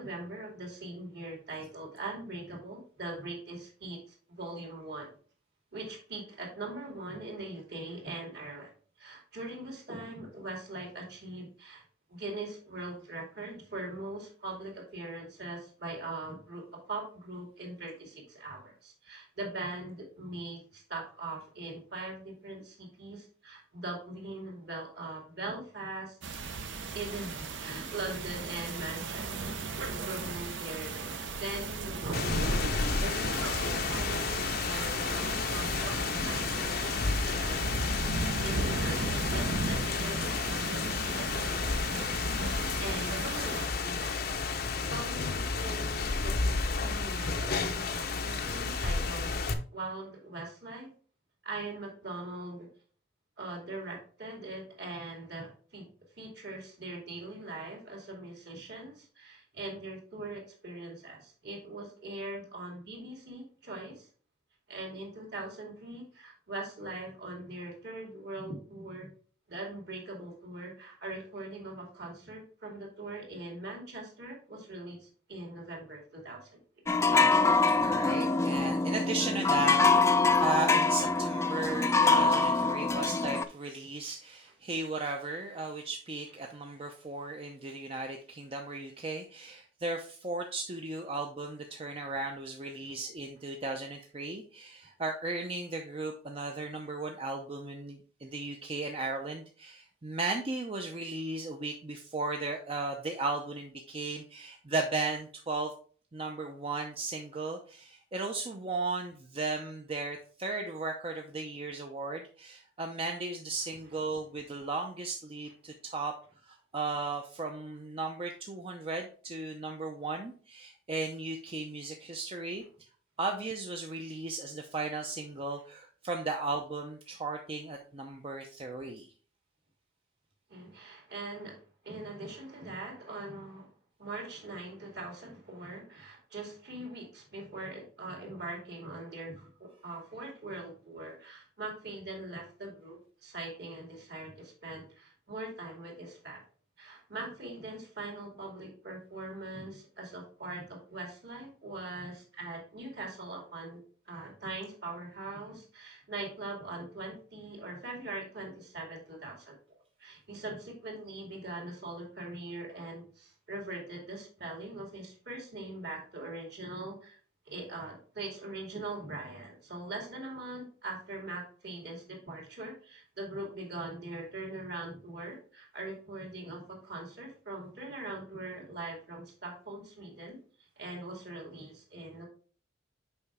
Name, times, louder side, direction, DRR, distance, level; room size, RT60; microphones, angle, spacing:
voice 1, 0.0-5.1 5.7-8.7 9.0-11.8 12.1-26.2 26.9-29.6 29.9-30.9 31.4-32.3 32.7-37.0 37.2-37.8 38.4-44.3 44.9-49.4 49.7-50.9 51.4-52.7 53.4-55.8 56.1-64.1 64.7-69.1 69.5-76.6 130.5-133.7 134.0-146.4 146.8-153.8 154.1-159.6 160.0-167.2 167.5-180.4 180.8-182.3, right 2 dB, 60° right, 0 dB, 2.6 m, -42 dB
sound 1, 26.2-43.6, right 3 dB, 75° right, 0.9 m, -36 dB
Rain, 32.1-49.5, left 4 dB, 55° left, 0.7 m, -32 dB
sound 2, 76.9-83.4, left 3 dB, 15° left, 0.3 m, -25 dB
voice 2, 77.8-105.7 106.1-116.1 116.4-122.6 123.2-129.1, right 3 dB, 30° right, 3 dB, 0.6 m, -36 dB
7.0 x 4.9 x 3.5 m, 0.42 s
head